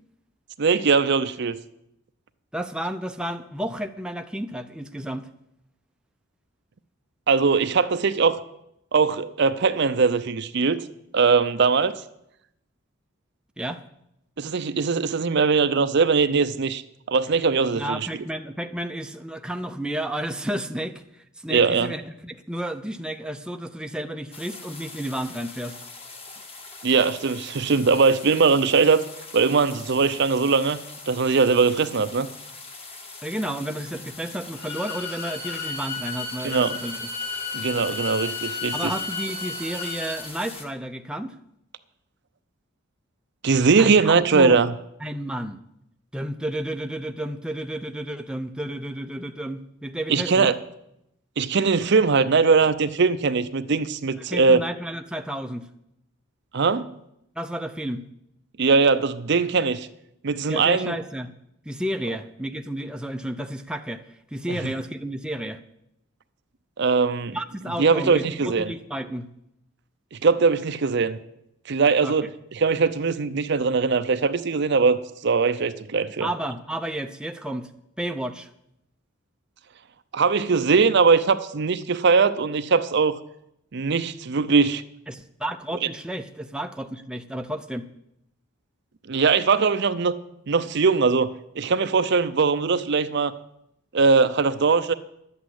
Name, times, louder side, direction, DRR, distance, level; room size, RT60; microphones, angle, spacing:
voice 1, 0.6-1.5 7.3-8.4 8.9-10.8 11.1-11.9 14.4-16.8 17.1-18.1 21.5-21.9 26.8-29.0 29.3-30.8 31.1-32.3 36.4-36.7 37.5-38.9 43.4-44.7 50.1-50.5 51.4-54.6 56.5-56.9 58.6-59.9 60.2-60.9 66.8-67.4 67.8-68.7 70.1-71.2 71.7-76.3 80.1-83.2 83.7-84.8 89.1-90.2 90.5-93.3 93.9-94.9, right 4 dB, 55° right, 12 dB, 0.6 m, -21 dB
voice 2, 2.5-5.3 13.6-13.8 17.7-25.8 33.2-37.0 38.7-41.3 43.8-44.6 45.0-45.6 46.1-50.5 54.2-55.7 57.4-58.0 60.5-61.3 61.7-64.0 64.3-65.6 67.3-69.3 72.0-72.2 76.2-77.7 78.0-78.5 85.1-87.8, right 1 dB, 5° right, 6 dB, 0.5 m, -31 dB
sound 1, 24.3-40.7, left 3 dB, 30° left, 1.4 m, -42 dB
Bowed string instrument, 34.5-40.2, left 3 dB, 50° left, 3.2 m, -33 dB
11.5 x 8.4 x 7.8 m, 0.80 s
head